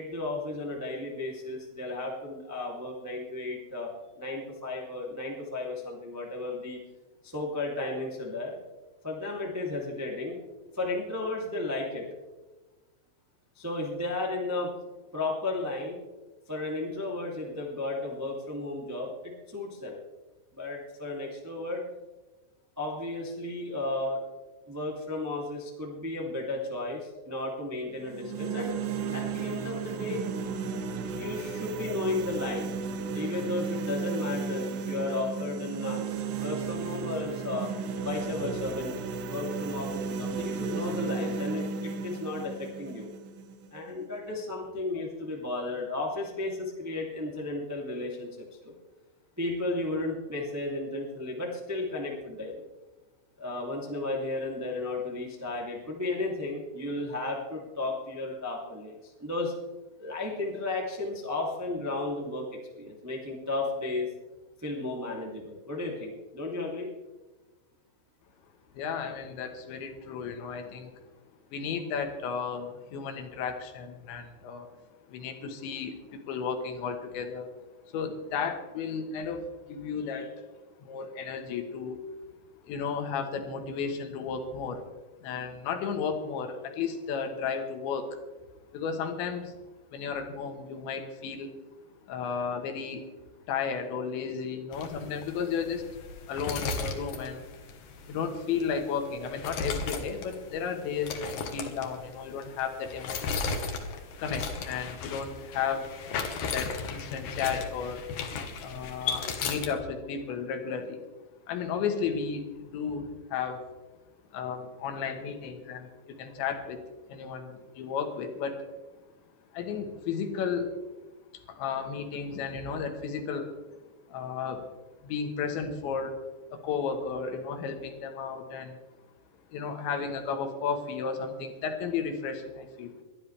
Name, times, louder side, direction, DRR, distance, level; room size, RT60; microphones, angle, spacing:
voice 1, 0.0-3.9 4.2-6.8 7.2-8.6 9.0-10.4 10.7-12.1 13.5-14.7 15.1-16.0 16.5-20.0 20.5-21.8 22.8-24.2 24.7-28.8 29.1-30.3 31.1-32.7 33.1-36.0 36.4-37.7 38.0-39.0 39.2-43.1 43.7-48.3 48.6-48.7 49.4-52.6 53.4-59.5 60.0-62.5 62.8-64.1 64.6-66.9, left 2 dB, 20° right, -2 dB, 0.4 m, -34 dB
sound 1, 28.0-44.0, right 5 dB, 70° right, 2.7 m, -34 dB
voice 2, 68.7-70.9 71.5-74.7 75.1-77.5 77.9-80.3 80.8-82.0 82.6-84.8 85.2-88.2 88.7-89.5 89.9-91.5 92.1-93.0 93.5-95.9 96.3-97.4 98.1-103.5 104.2-105.9 106.5-108.0 108.6-111.0 111.5-113.6 114.3-116.8 117.1-118.7 119.5-120.7 121.5-123.5 124.1-124.6 125.0-126.2 126.5-128.8 129.5-132.9, left 6 dB, 70° left, 5 dB, 3.4 m, -33 dB
sound 2, 94.7-109.7, left 5 dB, 90° left, 1.7 m, -36 dB
22.5 x 13.0 x 3.4 m, 1.2 s
omnidirectional pair, 5.8 m